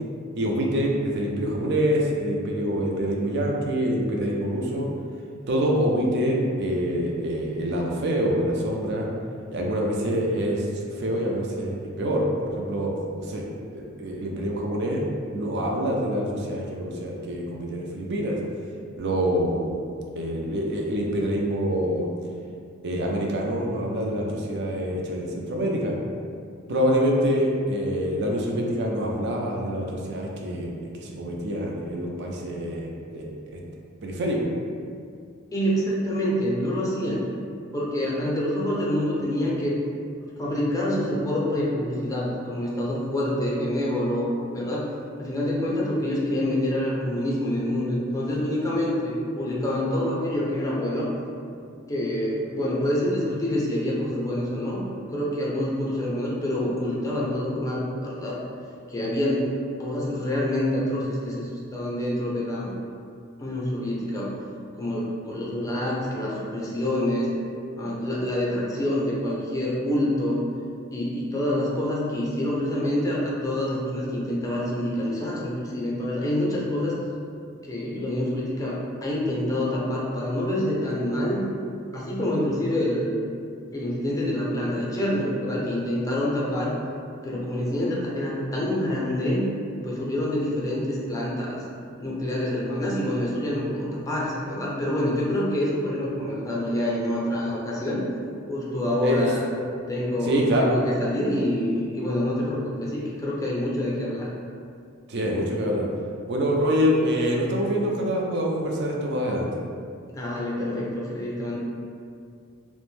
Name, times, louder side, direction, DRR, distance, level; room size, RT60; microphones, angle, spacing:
voice 1, 0.4-4.9 5.5-9.1 9.5-10.7 11.0-13.4 13.7-15.0 15.3-18.4 19.0-19.7 20.2-22.1 22.8-26.0 26.7-30.7 31.0-33.6 34.0-34.5 99.0-99.3 100.2-100.7 105.1-105.9 106.3-109.5, equal, 60° right, -1 dB, 0.4 m, -26 dB
voice 2, 35.5-37.2 37.7-39.8 40.4-44.9 45.2-51.1 51.9-54.8 55.1-58.4 58.9-59.5 59.8-62.7 63.4-64.3 64.8-67.3 67.8-70.4 70.9-77.0 77.6-81.4 81.9-83.2 83.7-86.8 87.2-89.4 89.8-91.6 92.0-98.0 98.5-99.4 99.9-104.3 110.1-111.6, left 1 dB, 15° left, -5 dB, 0.5 m, -26 dB
2.5 x 2.1 x 3.1 m, 2.3 s
head